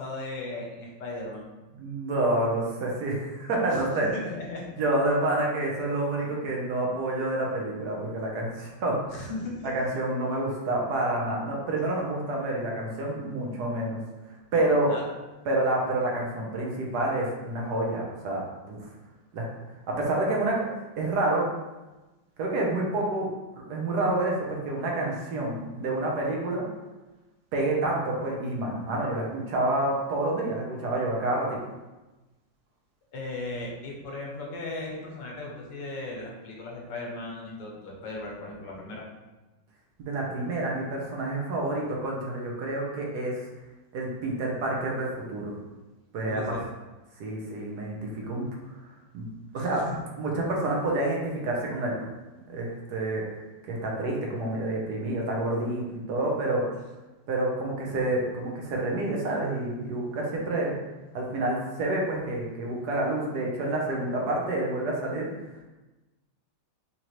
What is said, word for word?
de Spider-Man. No, no sé si, no sé. Yo de pana que eso es lo único que no apoyo de la película, porque la canción, la canción no me gusta para nada. No, primero no me gusta ver la canción, mucho menos. Pero, Ah, pero la, pero la canción principal es una joya, o sea, uf, la- a pesar de que es una, es raro, creo que es muy poco, es muy raro ver eso, porque una canción de una película pegue tanto, pues, y mano, mano, yo la escuchaba todos los días, la escuchaba yo cada ratito. eh, y por ejemplo, ¿qué es el personaje que te gusta así de, de las películas de Spider-Man y todo, todo Spider-Verse, por ejemplo, la primera? De la primera, mi personaje favorito, cónchale, yo creo que es el Peter Parker del futuro. Pues, ¿En serio? apa- sí, sí, me identifico un... O sea, muchas personas podrían identificarse con él, ¿no? Este, que está triste, como medio deprimido, está gordito y todo, pero, pero como que se, como que se redime, ¿sabes? Y, y busca siempre, al final se ve pues que, que busca la luz. De hecho, en la segunda parte él vuelve a salir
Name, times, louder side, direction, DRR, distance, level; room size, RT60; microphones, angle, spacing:
voice 1, 0.0-1.5 3.7-4.6 9.1-10.0 14.9-15.0 33.1-39.0 46.3-46.6 49.5-50.0, left 2 dB, 80° left, -1 dB, 1.5 m, -37 dB
voice 2, 1.8-4.1 4.8-9.0 9.7-14.0 14.5-14.9 15.5-18.9 19.3-19.4 19.9-20.6 20.9-21.5 22.4-23.3 23.7-26.6 27.5-31.6 40.0-43.4 43.9-45.5 46.1-46.5 47.2-48.5 49.1-49.3 49.5-49.8 50.2-52.1 52.5-53.2 53.7-56.7 57.3-60.7 61.1-65.3, right 2 dB, 70° right, -2 dB, 1.3 m, -28 dB
3.9 x 2.9 x 3.0 m, 1.1 s
omnidirectional pair, 1.9 m